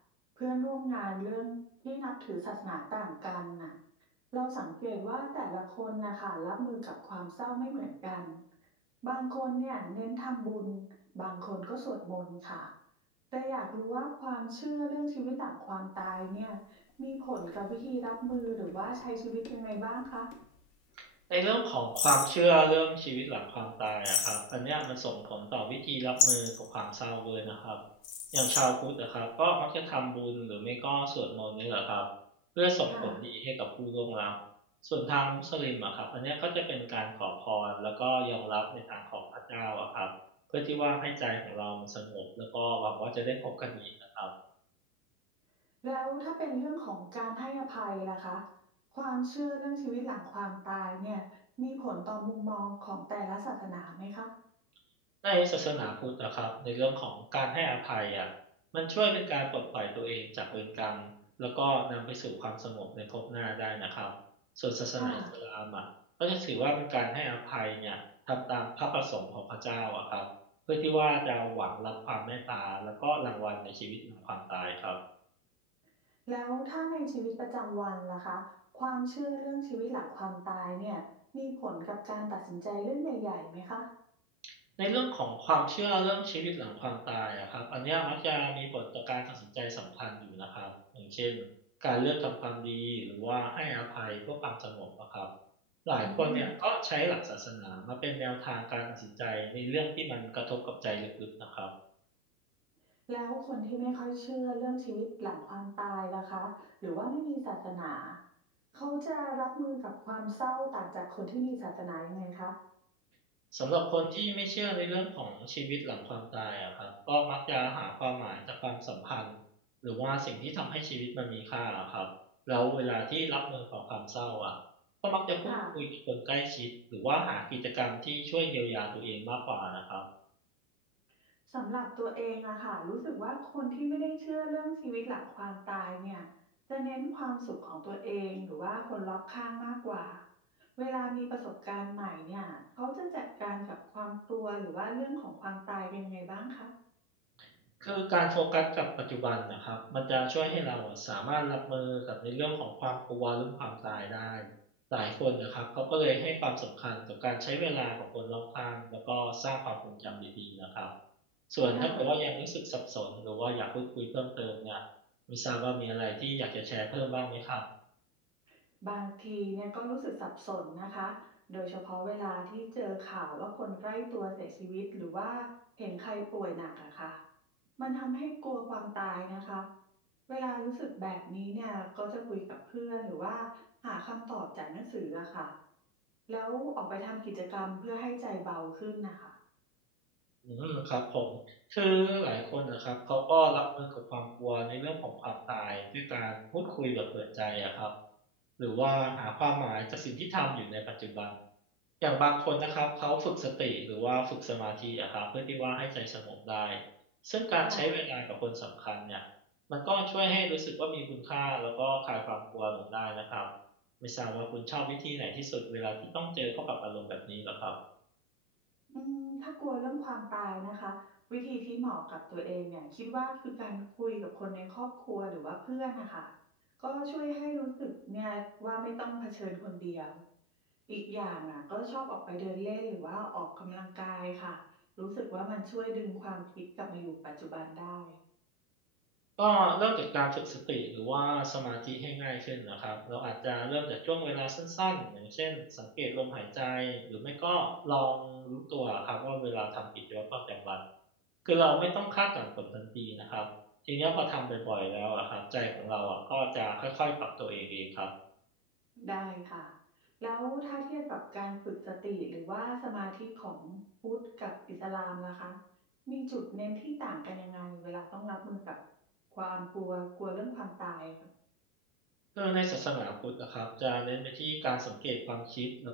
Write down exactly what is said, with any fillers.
เพื่อนร่วมงานเรื่องที่นับถือศาสนาต่างกันน่ะเราสังเกตว่าแต่ละคนนะคะรับมือกับความเศร้าไม่เหมือนกันบางคนเนี่ยเน้นทำบุญบางคนก็สวดมนต์ค่ะแต่อยากรู้ว่าความเชื่อเรื่องชีวิตหลังความตายเนี่ยมีผลกับวิธีรับมือหรือว่าใช้ชีวิตยังไงบ้างคะในเรื่องของความเชื่อเรื่องชีวิตหลังความตายอะครับอันเนี้ยมันส่งผลต่อวิธีรับมือกับความเศร้าเลยนะครับอย่างชาวพุทธนะครับก็มักจะทำบุญหรือไม่ก็สวดมนต์นี่แหละครับเพื่อส่งผลค่ะดีให้กับผู้ร่วงรับส่วนทางมุสลิมอะครับอันเนี้ยก็จะเป็นการขอพรแล้วก็ยอมรับในทางของพระเจ้าอะครับเพื่อที่ว่าให้ใจของเรามันสงบแล้วก็หวังว่าจะได้พบกันอีกนะครับ แล้วถ้าเป็นเรื่องของการให้อภัยล่ะคะความเชื่อเรื่องชีวิตหลังความตายเนี่ยมีผลต่อมุมมองของแต่ละศาสนาไหมคะในศาสนาพุทธนะครับในเรื่องของการให้อภัยอ่ะมันช่วยเป็นการปลดปล่อยตัวเองจากเวรกรรมแล้วก็นำไปสู่ความสงบในภพหน้าได้นะครับส่วนศาสนาค่ะอิสลามอ่ะก็จะถือว่าเป็นการให้อภัยเนี่ยทำตามพระประสงค์ของพระเจ้าอ่ะครับเพื่อที่ว่าจะหวังรับความเมตตาแล้วก็รางวัลในชีวิตหลังความตายครับ แล้วถ้าในชีวิตประจำวันล่ะคะความเชื่อเรื่องชีวิตหลังความตายเนี่ยมีผลกับการตัดสินใจเรื่องใหญ่ๆไหมคะในเรื่องของความเชื่อเรื่องชีวิตหลังความตายอะครับอันเนี้ยมักจะมีผลต่อการตัดสินใจสำคัญอยู่นะครับอย่างเช่นการเลือกทำความดีหรือว่าให้อภัยเพื่อความสงบนะครับหลายอืคนเนี่ยก็ม ใช้หลักศาสนามาเป็นแนวทางการตัดสินใจในเรื่องที่มันกระทบกับใจลึกๆนะครับ แล้วคนที่ไม่ค่อยเชื่อเรื่องชีวิตหลังความตายล่ะคะหรือว่าไม่มีศาสนาเขาจะรับมือกับความเศร้าต่างจากคนที่มีศาสนายังไงคะสำหรับคนที่ไม่เชื่อในเรื่องของชีวิตหลังความตายอะครับก็มักจะหาความหมายจากความสัมพันธ์หรือว่าสิ่งที่ทำให้ชีวิตมันมีค่าอะครับแล้วเวลาที่รับมือกับความเศร้าอะก็มักจะพูดค่ะคุยกับคนใกล้ชิดหรือว่าหากิจกรรมที่ช่วยเยียวยาตัวเองมากกว่านะครับ สำหรับตัวเองอะค่ะรู้สึกว่าคนที่ไม่ได้เชื่อเรื่องชีวิตหลังความตายเนี่ยจะเน้นความสุขของตัวเองหรือว่าคนรอบข้างมากกว่าเวลามีประสบการณ์ใหม่เนี่ยเขาจะจัดการกับความกลัวหรือว่าเรื่องของความตายเป็นยังไงบ้างคะคือการโฟกัสกับปัจจุบันนะครับมันจะช่วยให้เราอะสามารถรับมือกับในเรื่องของความกลัวเรื่องความตายได้หลายคนนะครับเขาก็เลยให้ความสำคัญกับการใช้เวลากับคนรอบข้างแล้วก็สร้างความทรงจำดีๆนะครับส่วนถ้าเกิดว่าค่ะ ยังรู้สึกสับสนหรือว่าอยากพูดคุยเพิ่มเติมเนี่ยไม่ทราบว่ามีอะไรที่อยากจะแชร์เพิ่มบ้างไหมครับ บางทีเนี่ยก็รู้สึกสับสนนะคะ โดยเฉพาะเวลาที่เจอข่าวว่าคนใกล้ตัวเสียชีวิตหรือว่าเห็นใครป่วยหนักอะค่ะมันทำให้กลัวความตายนะคะเวลารู้สึกแบบนี้เนี่ยก็จะคุยกับเพื่อนหรือว่าหาคำตอบจากหนังสืออะค่ะแล้วออกไปทำกิจกรรมเพื่อให้ใจเบาขึ้นนะคะอืมครับผมคือหลายคนนะครับเขาก็รับมือกับความกลัวในเรื่องของความตายด้วยการพูดคุยแบบเปิดใจอะครับหรือว่าหาความหมายจากสิ่งที่ทำอยู่ในปัจจุบันอย่างบางคนนะครับเขาฝึกสติหรือว่าฝึกสมาธิอะครับเพื่อที่ว่าให้ใจสงบได้ซึ่งการใช้เวค่ะ ลากับคนสำคัญเนี่ยมันก็ช่วยให้รู้สึกว่ามีคุณค่าแล้วก็คลายความกลัวลงได้นะครับไม่ทราบว่าคุณชอบวิธีไหนที่สุดเวลาที่ต้องเจอเข้ากับอารมณ์แบบนี้เหรอครับ อืมถ้ากลัวเรื่องความตายนะคะวิธีที่เหมาะกับตัวเองเนี่ยคิดว่าคือการคุยกับคนในครอบครัวหรือว่าเพื่อนนะคะก็ช่วยให้รู้สึกเนี่ยว่าไม่ต้องเผชิญคนเดียวอีกอย่างอ่ะก็ชอบออกไปเดินเล่นหรือว่าออกกำลังกายค่ะรู้สึกว่ามันช่วยดึงความคิดกลับมาอยู่ปัจจุบันได้ก็เริ่มจากการฝึกสติหรือว่าสมาธิให้ง่ายขึ้นนะครับเราอาจจะเริ่มจากช่วงเวลาสั้นๆอย่างเช่นสังเกตลมหายใจหรือไม่ก็ลองรู้ตัวครับว่าเวลาทำกิจวัตรประจำวันคือเราไม่ต้องคาดหวังผลทันทีนะครับทีนี้พอทำบ่อยๆแล้วอะครับใจของเราอะก็จะค่อยๆปรับตัวเองเองครับ ได้ค่ะแล้วถ้าเทียบกับการฝึกสติหรือว่าสมาธิของพุทธกับอิสลามล่ะคะมีจุดเน้นที่ต่างกันยังไงเวลาต้องรับมือกับความกลัวกลัวเรื่องความตายค่ะคือในศาสนาพุทธนะครับจะเน้นไปที่การสังเกตความคิด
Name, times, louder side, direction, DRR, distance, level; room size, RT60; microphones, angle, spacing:
voice 1, 0.4-1.6 1.8-3.7 4.3-8.4 9.0-10.9 11.1-12.7 13.3-20.3 32.9-33.2 45.8-48.4 48.9-51.2 51.6-54.3 65.0-65.3 76.3-81.0 81.3-83.9 96.0-96.5 103.1-108.2 108.7-112.6 125.4-125.7 131.5-136.3 136.7-140.2 140.8-146.7 161.7-162.1 168.5-175.5 175.8-177.2 177.8-179.7 180.3-182.4 182.7-185.5 186.3-189.4 207.6-207.9 218.9-220.9 221.3-226.3 226.8-230.2 230.9-234.6 235.0-236.4 236.8-238.2 259.0-259.7 260.2-265.6 266.1-268.7 269.3-271.3, right 2 dB, 10° right, -5 dB, 0.5 m, -38 dB
sound 1, 16.3-16.4 17.4-20.1 20.3-20.4 22.0-22.4 24.0-24.8 26.2-26.7 28.0-28.7, left 6 dB, 55° left, 0.7 m, -30 dB
voice 2, 21.3-27.8 28.3-32.0 32.6-34.4 34.9-40.1 40.5-43.9 44.1-44.3 55.2-58.3 58.7-61.1 61.4-64.1 64.6-65.8 66.2-68.0 68.3-70.2 70.7-74.9 84.4-91.4 91.8-95.3 95.9-101.7 113.5-119.4 119.8-122.1 122.5-124.5 125.0-130.0 147.4-147.5 147.8-154.5 154.9-160.9 161.5-164.8 165.3-167.6 190.4-191.4 191.7-197.9 198.6-201.4 202.0-206.8 207.2-209.2 209.7-213.5 214.0-217.7 239.4-250.8 251.5-253.5 253.8-258.1 272.4-275.9, right 3 dB, 50° right, 1 dB, 0.7 m, -33 dB
2.9 x 2.7 x 2.4 m, 0.63 s
supercardioid pair, 145°, 47 cm